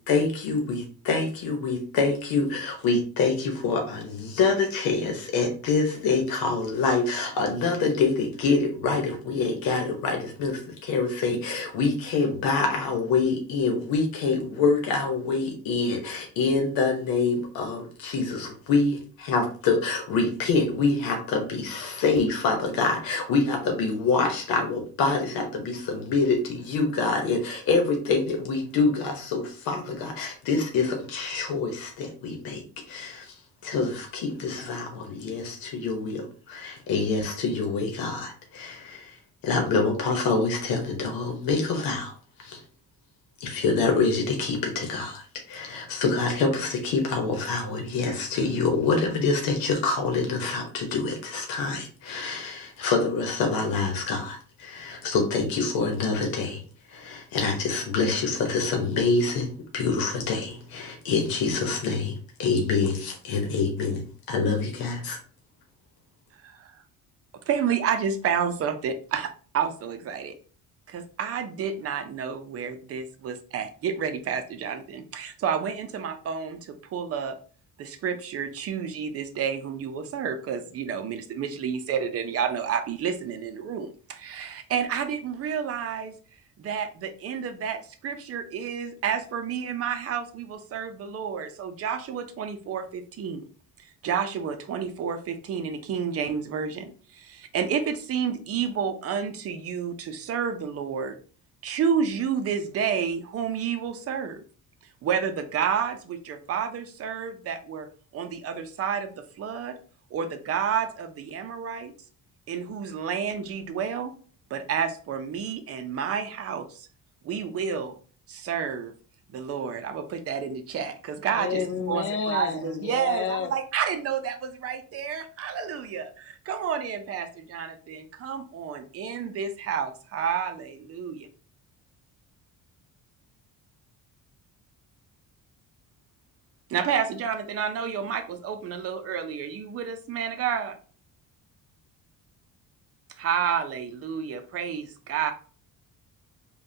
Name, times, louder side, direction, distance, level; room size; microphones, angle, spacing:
voice 1, 0.1-33.3 33.6-39.2 39.4-42.6 43.4-56.6 56.9-65.2, left 4 dB, 85° left, 1.0 m, -26 dB
voice 2, 66.4-66.8 67.5-70.3 70.9-77.4 77.8-86.2 86.6-93.5 93.8-101.2 101.6-104.4 105.0-107.9 108.1-109.8 110.1-111.9 112.5-114.1 114.5-116.9 117.2-118.0 118.3-118.9 119.3-131.3 136.7-140.8 143.1-145.3, right 7 dB, 45° right, 0.6 m, -30 dB
voice 3, 121.4-123.5, left 7 dB, 40° left, 0.4 m, -30 dB
5.3 x 2.3 x 2.7 m
cardioid pair, 160°, 34 cm